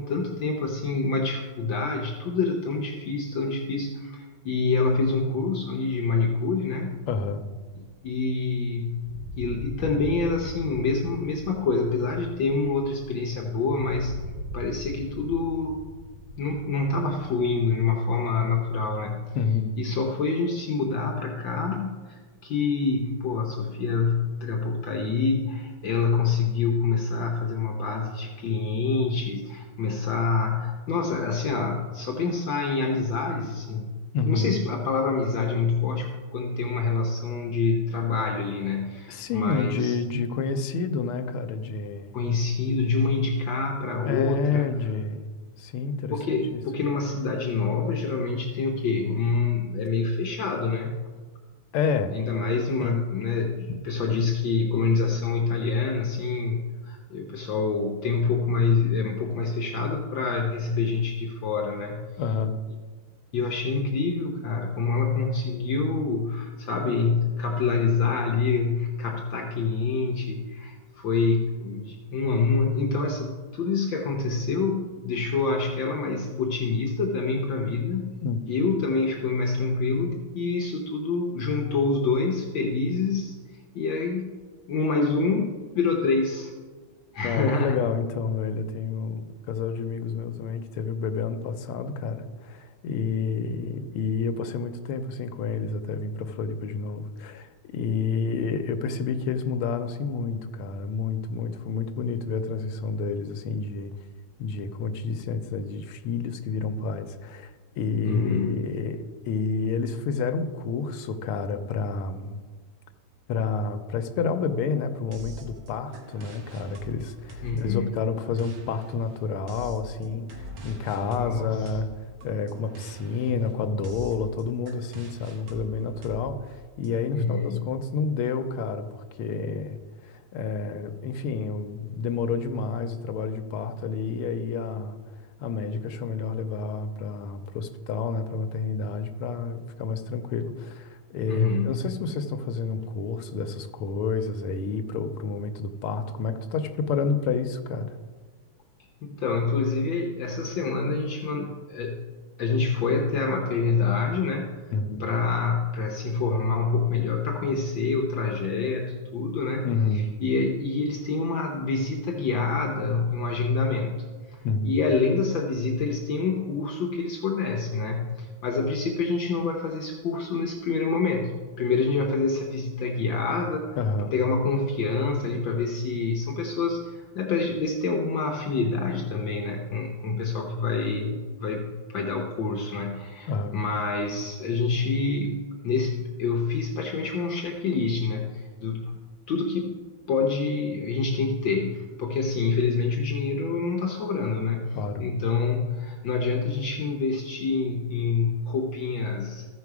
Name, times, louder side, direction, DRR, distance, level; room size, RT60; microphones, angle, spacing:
voice 1, 0.0-7.0 7.7-14.2 14.5-15.8 16.4-19.4 19.8-33.9 34.2-40.0 42.1-44.9 46.1-51.0 52.1-62.1 63.3-78.1 78.5-83.4 83.7-84.3 84.7-86.5 87.1-87.9 108.0-108.7 117.4-118.0 121.2-121.6 127.1-127.7 141.3-141.8 149.0-152.0 152.4-154.7 155.0-159.7 160.2-171.3 171.6-173.7 174.1-189.0 189.3-189.8 190.1-199.5, left 4 dB, 65° left, 0 dB, 1.4 m, -26 dB
voice 2, 7.1-7.5 19.3-19.8 34.1-34.5 39.1-42.2 44.0-45.3 45.6-46.6 51.7-52.2 52.8-53.0 53.7-53.8 62.2-62.6 77.6-77.7 78.2-78.5 87.2-103.9 104.4-112.4 113.3-129.8 130.0-135.0 135.4-148.0 154.7-155.0 159.6-160.1 164.4-164.8 173.8-174.1 183.3-183.6 194.7-195.0, left 5 dB, 90° left, 8 dB, 1.6 m, -29 dB
sound 1, 7.4-8.7 9.0-19.7, equal, 10° right, 2.4 m, -41 dB
sound 2, 115.1-126.9, right 1 dB, 75° right, 2.2 m, -44 dB
14.0 x 5.5 x 4.7 m, 1.4 s
omnidirectional pair, 2.4 m